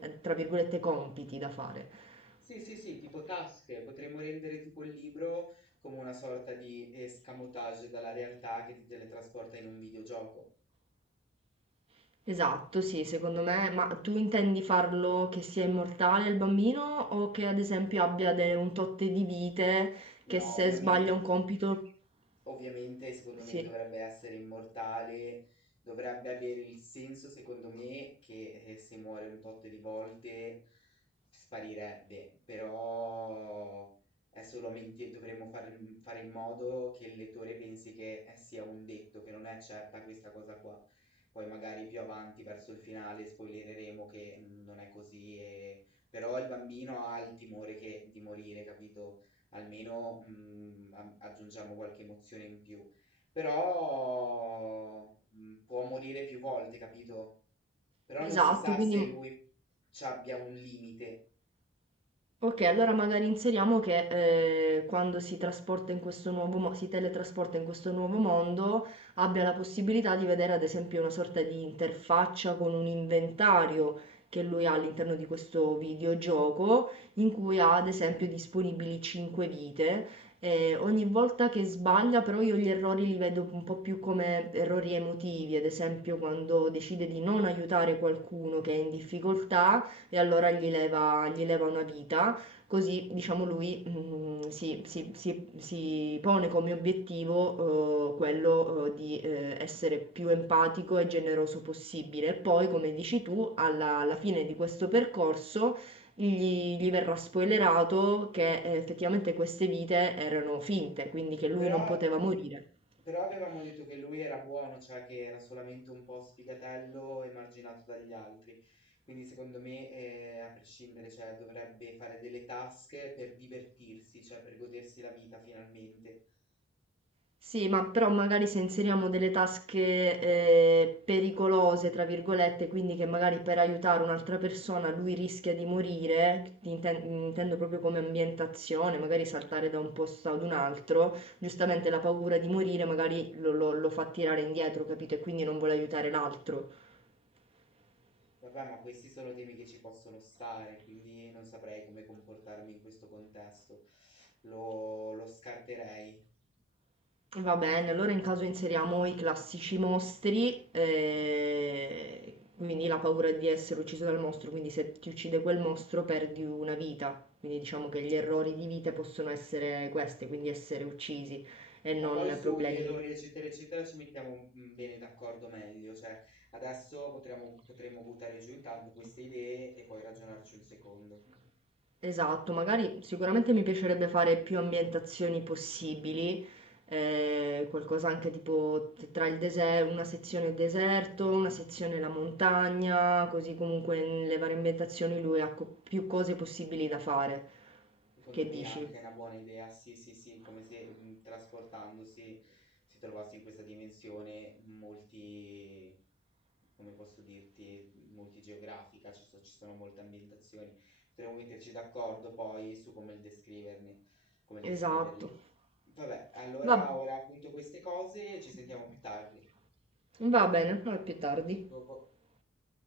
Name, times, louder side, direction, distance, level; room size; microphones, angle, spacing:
voice 1, 0.0-2.2 12.3-21.8 23.5-23.6 58.3-59.0 62.4-112.6 127.5-146.7 157.3-167.2 167.4-172.9 182.0-197.4 198.3-198.9 214.6-215.3 216.6-216.8 220.2-221.6, right 2 dB, 30° right, 1.3 m, -30 dB
voice 2, 2.5-10.4 20.3-21.1 22.5-30.9 31.3-33.9 34.3-45.8 46.1-49.1 49.5-52.8 53.3-57.3 58.1-59.3 59.9-61.1 111.6-112.0 113.0-126.1 148.4-156.2 167.7-167.9 172.0-181.2 198.3-205.9 206.8-214.2 214.5-215.3 215.9-219.4 221.7-222.0, equal, 30° left, 3.0 m, -43 dB
13.0 x 6.3 x 3.2 m
head